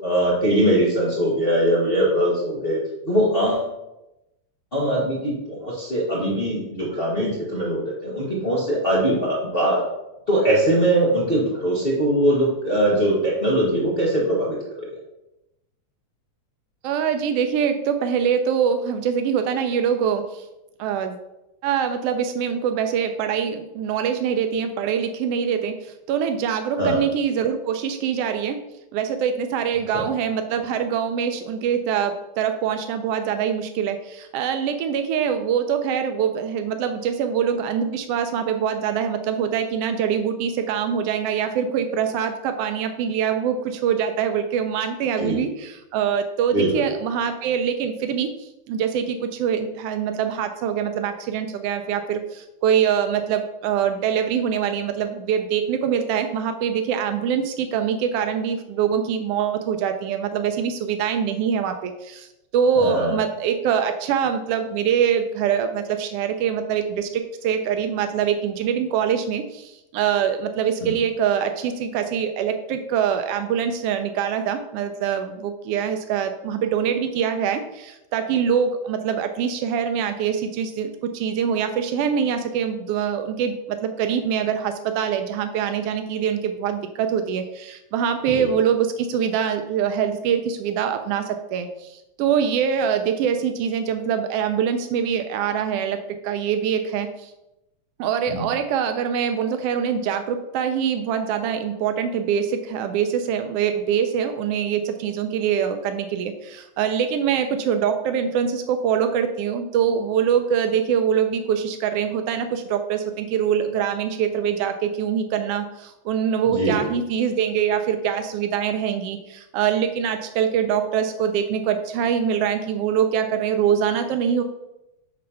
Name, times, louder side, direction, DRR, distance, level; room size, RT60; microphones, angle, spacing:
voice 1, 0.0-2.8 3.1-3.7 4.7-9.8 10.3-14.8 26.8-27.0 29.9-30.0 45.2-45.4 46.5-46.7 62.8-63.1 70.8-70.9 88.4-88.5 98.3-98.4 116.6-116.8, right 1 dB, 30° left, -6 dB, 1.2 m, -21 dB
voice 2, 16.8-20.4 20.8-21.2 21.6-28.6 28.9-97.3 98.0-124.4, right 8 dB, 90° right, 7 dB, 1.3 m, -24 dB
9.2 x 3.2 x 5.6 m, 0.92 s
omnidirectional pair, 3.3 m